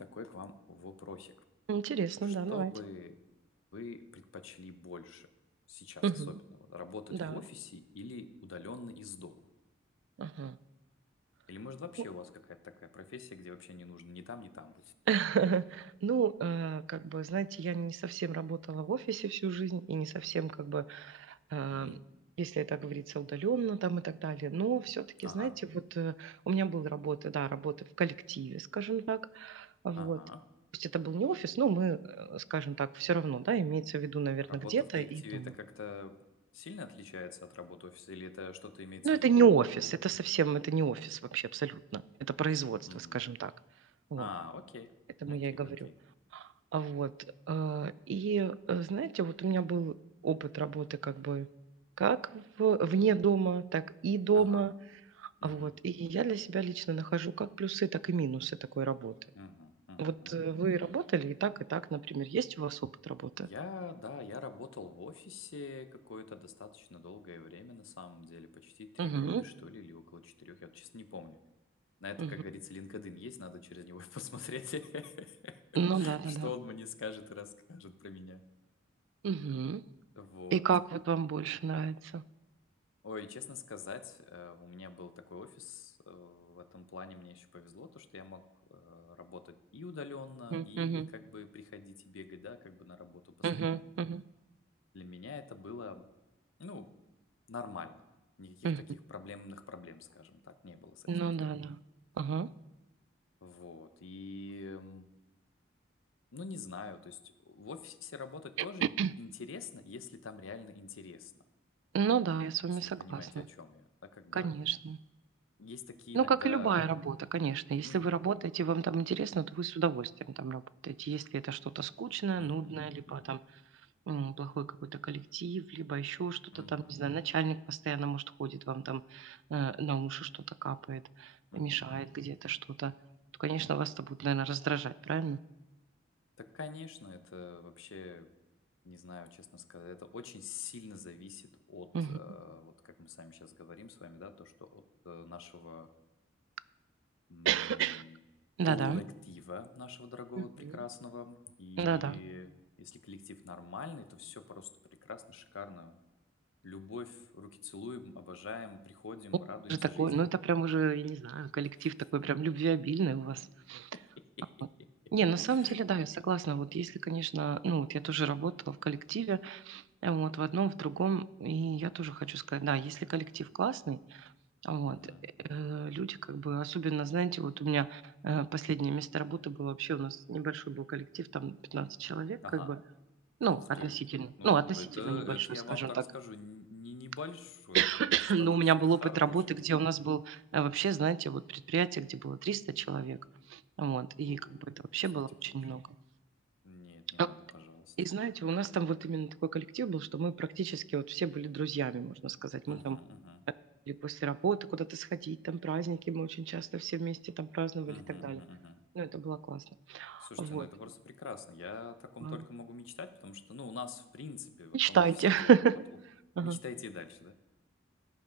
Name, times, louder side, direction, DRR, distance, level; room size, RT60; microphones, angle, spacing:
voice 1, 0.0-1.3 2.2-3.2 3.7-5.3 5.7-6.4 6.7-9.5 11.5-14.9 21.7-22.0 25.2-25.5 30.0-30.4 34.4-36.2 36.5-39.9 42.9-43.2 44.2-44.9 45.3-45.9 54.3-54.6 55.4-55.7 59.3-60.5 63.4-71.4 72.0-75.6 75.9-78.4 80.2-80.6 83.0-88.4 88.7-93.9 94.9-96.0 96.6-96.9 97.5-98.1 98.4-101.6 103.4-105.1 106.3-108.9 109.2-111.3 112.8-114.5 115.6-116.9 117.8-118.2 122.4-123.3 126.5-127.0 131.5-132.2 136.4-138.3 138.8-145.9 147.3-148.2 148.6-152.5 152.8-154.7 155.0-156.0 156.6-160.1 163.9-164.5 165.5-165.8 174.9-175.2 182.4-182.8 183.5-184.1 184.4-188.1 189.0-189.4 194.3-195.1 195.6-195.7 196.6-197.9 202.7-203.4 207.9-208.8 210.2-215.6 216.4-217.3, left 4 dB, 85° left, 10 dB, 0.7 m, -46 dB
voice 2, 1.7-2.7 6.0-6.3 7.1-7.3 10.2-10.6 15.1-22.0 22.4-30.2 30.8-35.5 39.0-42.0 42.3-43.5 44.1-44.3 45.2-45.8 46.3-47.1 47.5-49.9 50.2-51.5 52.0-54.7 55.2-59.1 60.0-63.5 69.0-69.4 72.2-72.3 75.8-76.5 79.2-79.8 80.5-82.2 90.5-91.1 93.4-94.2 98.6-98.8 101.1-101.8 102.2-102.5 109.0-109.1 111.9-113.3 114.3-115.0 116.1-123.4 124.1-130.3 130.6-132.9 133.4-135.4 141.9-142.2 147.5-148.0 148.6-149.0 150.4-150.7 151.8-152.2 159.7-163.9 165.1-174.3 174.6-175.1 175.5-182.8 183.4-185.9 187.7-193.2 193.5-195.8 197.2-197.3 198.0-203.0 203.9-208.4 209.0-209.6 209.9-210.7 212.2-212.4 214.7-215.7 216.4-216.6, right 7 dB, 75° right, 19 dB, 0.3 m, -32 dB
14.0 x 5.5 x 5.1 m, 1.0 s
head